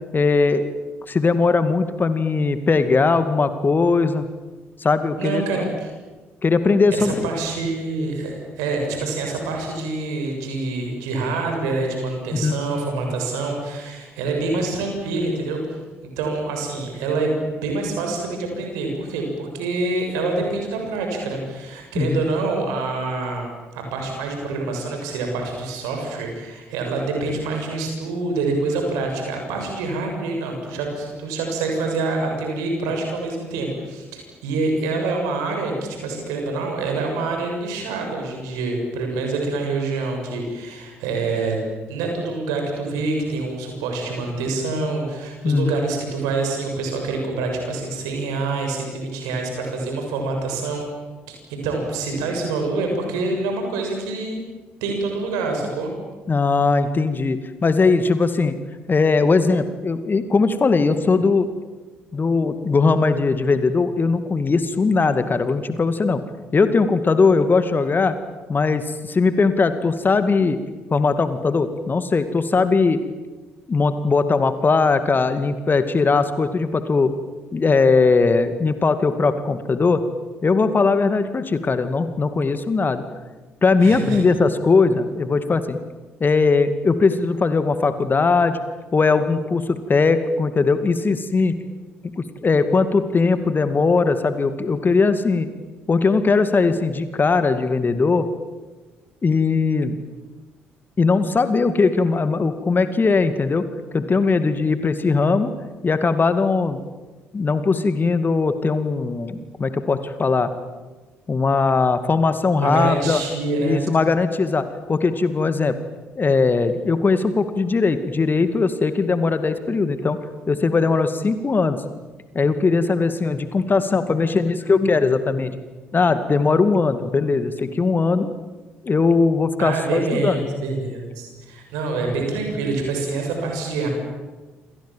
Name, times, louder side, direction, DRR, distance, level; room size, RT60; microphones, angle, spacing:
voice 1, 0.1-0.7 1.1-4.3 4.8-5.4 6.4-7.3 12.3-12.6 22.0-22.2 45.4-45.8 56.3-58.6 58.9-61.5 62.1-66.2 66.5-68.2 68.5-70.6 70.9-73.0 73.7-77.1 77.5-80.0 80.4-83.0 83.6-85.8 86.2-88.6 88.9-91.6 92.2-95.5 95.9-98.3 99.2-100.0 101.0-103.6 103.9-105.5 105.8-106.8 107.3-110.5 111.3-113.2 113.6-114.6 114.9-115.8 116.2-120.2 120.5-121.8 122.3-125.5 125.9-128.3 128.8-130.5, left 4 dB, 30° left, 11 dB, 2.2 m, -19 dB
voice 2, 5.2-5.9 7.0-15.6 16.2-23.5 23.7-41.6 41.9-50.8 51.3-54.3 54.8-55.9 83.8-84.2 112.5-113.8 129.6-133.9, right 3 dB, 70° right, 2 dB, 7.1 m, -26 dB
28.5 x 26.5 x 7.5 m, 1.2 s
figure-of-eight pair, 45°, 6 cm